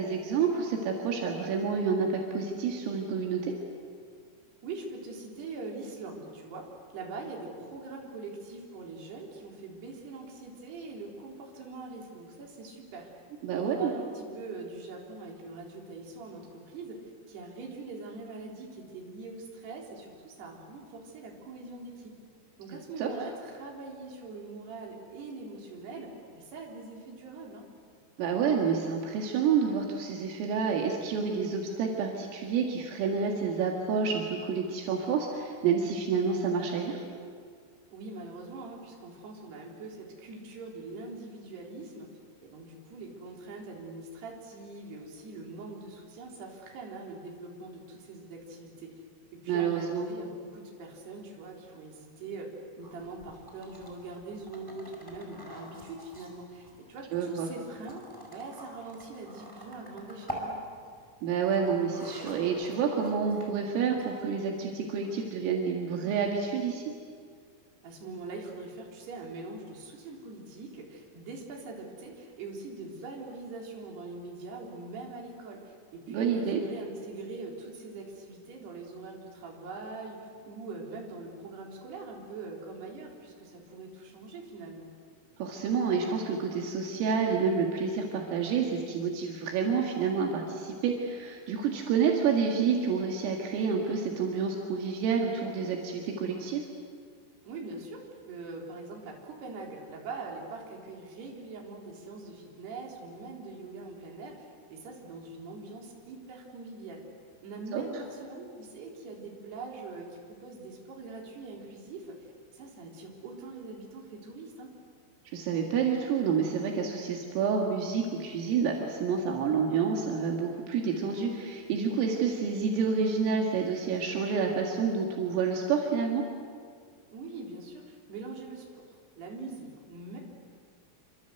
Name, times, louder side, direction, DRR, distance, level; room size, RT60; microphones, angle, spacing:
voice 1, 0.0-3.5 13.4-13.9 23.0-23.1 28.2-37.0 49.5-50.1 57.1-57.5 61.2-66.9 76.1-76.6 85.4-96.6 107.7-107.8 115.3-126.2, right 6 dB, 80° right, 0 dB, 4.6 m, -29 dB
voice 2, 4.6-6.6 6.9-13.1 13.5-17.0 17.3-22.1 22.6-26.1 26.3-27.7 37.9-42.1 42.4-48.9 49.3-52.5 52.8-58.0 58.3-60.6 67.8-80.2 80.4-84.9 97.4-107.0 107.4-112.1 112.5-114.7 127.1-130.2, right 3 dB, 55° right, -1 dB, 5.6 m, -43 dB
sound 1, 52.8-64.5, equal, 5° right, 4.3 m, -46 dB
27.0 x 26.0 x 8.1 m, 2.1 s
omnidirectional pair, 5.9 m